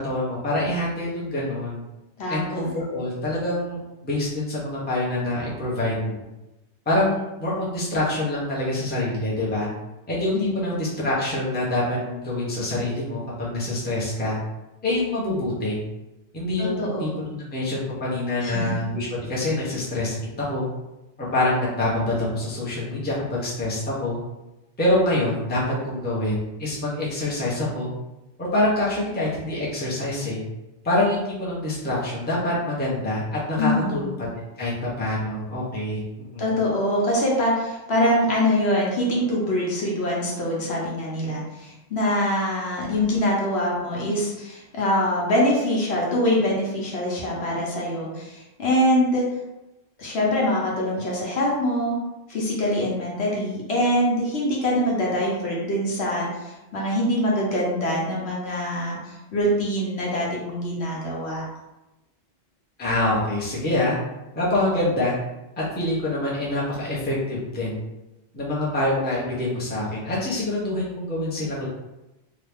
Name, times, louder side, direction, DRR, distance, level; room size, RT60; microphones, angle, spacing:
voice 1, 0.0-1.8 2.3-6.2 6.9-9.7 10.1-14.4 14.8-15.8 16.3-20.1 20.5-20.6 21.2-24.2 24.8-27.9 28.4-30.4 30.8-34.3 34.6-36.0 36.3-36.5 62.8-64.0 64.3-65.1 65.6-67.8 68.3-71.7, left 1 dB, 10° left, -6 dB, 0.6 m, -25 dB
voice 2, 2.2-2.7 10.3-10.7 16.6-17.1 18.4-18.7 33.6-34.1 36.4-49.2 50.0-52.0 52.3-59.0 59.3-61.4, equal, 65° left, -4 dB, 1.1 m, -24 dB
2.9 x 2.3 x 3.4 m, 0.99 s
omnidirectional pair, 1.2 m